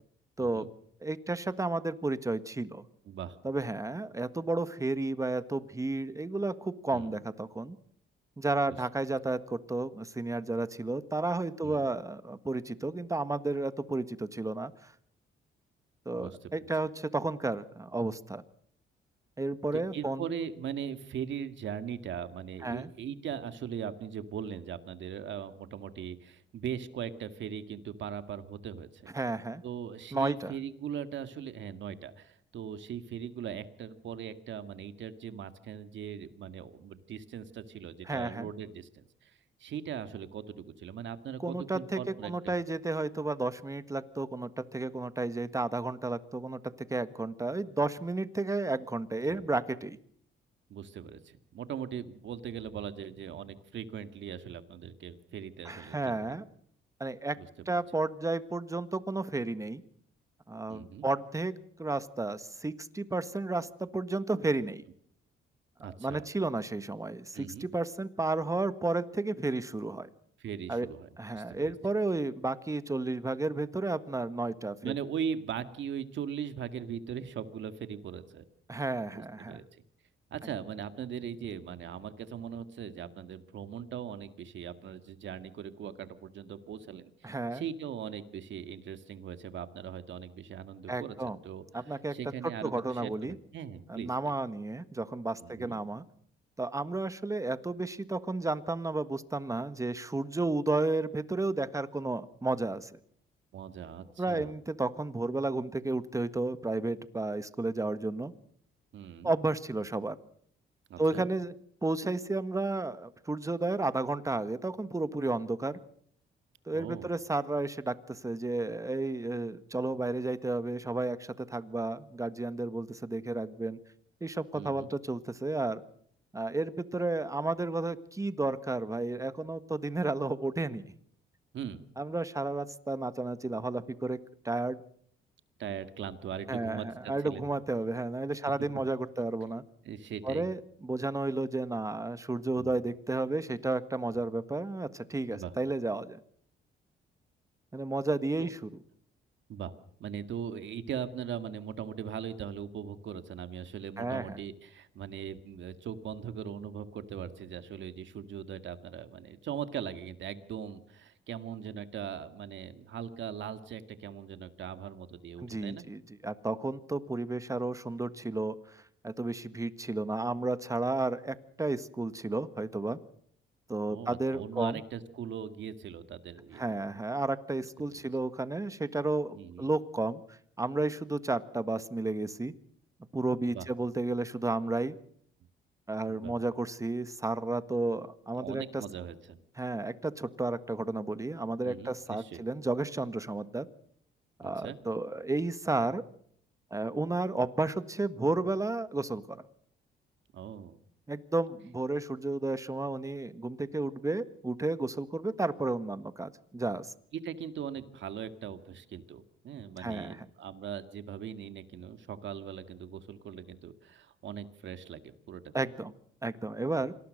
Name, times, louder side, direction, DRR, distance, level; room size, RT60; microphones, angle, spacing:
voice 1, 0.4-0.7 3.1-3.4 6.9-7.2 8.7-8.8 11.6-11.9 16.2-16.7 19.7-29.1 29.6-42.5 49.3-49.4 50.7-56.3 57.4-57.5 60.7-61.1 65.8-66.3 67.3-67.6 70.4-71.7 74.8-78.4 79.1-79.6 80.3-94.3 95.4-95.8 103.5-104.5 108.9-109.3 110.9-111.3 116.7-117.1 124.5-124.9 131.5-131.8 135.6-137.5 139.8-140.5 142.6-142.8 145.3-145.5 148.4-148.5 149.5-149.7 150.0-165.8 173.9-176.8 177.9-178.0 179.3-179.7 183.5-183.7 186.1-186.3 188.4-189.4 191.6-192.4 194.4-194.8 200.3-200.8 207.1-215.5, right 8 dB, 70° right, 10 dB, 2.1 m, -40 dB
voice 2, 1.0-2.8 3.4-7.8 8.4-14.9 16.0-18.4 19.4-20.3 22.6-22.9 29.1-29.6 30.1-30.5 38.1-38.5 41.4-46.6 46.9-50.0 55.6-56.4 57.0-57.4 57.6-59.8 60.5-61.5 61.8-64.8 65.8-70.1 70.7-70.9 71.2-74.9 78.7-79.6 87.2-87.6 90.9-91.4 91.7-92.1 92.4-93.4 93.9-96.0 96.6-103.0 104.2-108.3 109.2-110.1 111.0-111.5 111.8-115.8 116.7-123.8 124.2-125.8 126.3-130.8 132.0-134.2 134.4-134.8 136.5-139.6 140.2-146.2 147.7-148.7 154.0-154.4 165.4-173.0 173.7-174.8 176.5-182.5 183.1-184.9 185.9-188.8 189.6-193.7 194.4-196.0 196.7-199.4 201.1-206.9 209.8-210.2 215.5-215.9 216.2-216.9, right 2 dB, 15° right, 13 dB, 1.5 m, -32 dB
26.0 x 19.5 x 6.6 m, 0.65 s
cardioid pair, 90°, 20 cm